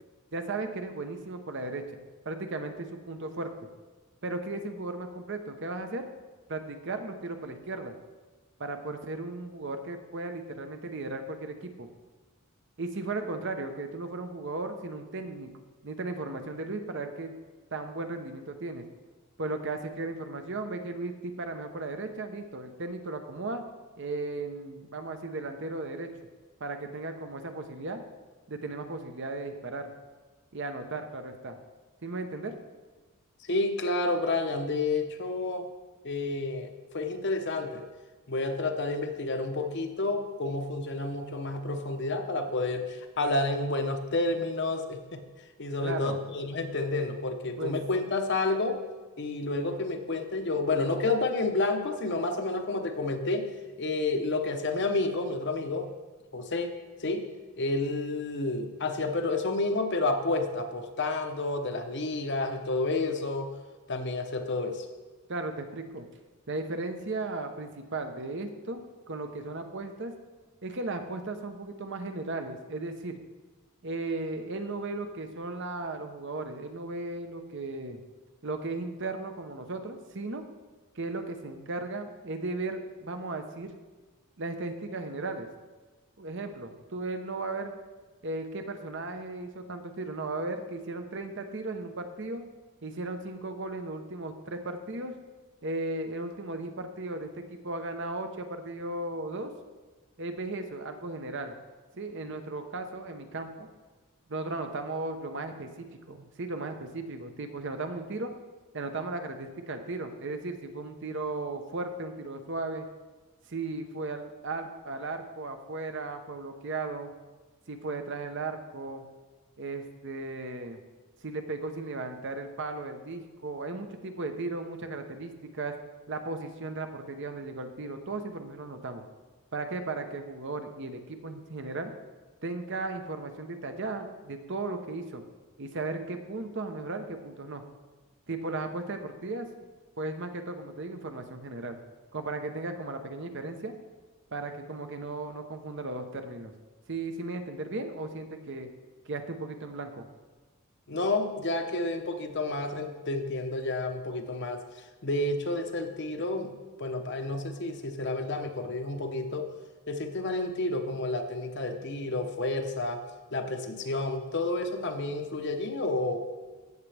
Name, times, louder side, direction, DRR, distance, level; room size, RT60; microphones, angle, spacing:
voice 1, 0.3-3.5 4.2-6.0 6.5-7.9 8.6-11.9 12.8-15.5 15.8-17.3 17.7-18.8 19.4-23.6 24.0-26.1 26.6-28.0 28.5-29.9 30.5-31.6 32.0-32.5 45.8-46.2 47.6-47.7 65.3-66.0 66.5-68.8 69.1-70.1 70.6-73.2 73.8-78.0 78.4-80.4 81.0-83.7 84.4-85.5 86.2-87.7 88.2-92.5 92.8-95.1 95.6-99.5 100.2-101.5 101.9-103.7 104.3-108.3 108.7-112.9 113.5-117.1 117.7-119.0 119.6-120.8 121.2-125.8 126.1-129.0 129.5-131.9 132.4-135.2 135.6-137.6 138.3-139.5 140.0-141.8 142.1-143.7 144.3-146.5 146.9-148.7 149.1-150.0, right 2 dB, 55° right, 6 dB, 0.9 m, -36 dB
voice 2, 33.4-35.7 36.0-37.8 38.3-45.2 45.6-48.8 49.2-53.5 53.8-55.9 56.3-56.7 57.0-57.3 57.6-63.5 63.9-64.9 150.9-154.6 155.0-156.5 156.8-159.4 159.9-163.0 163.3-166.2, left 2 dB, 50° left, 6 dB, 0.9 m, -30 dB
15.0 x 7.3 x 3.4 m, 1.3 s
head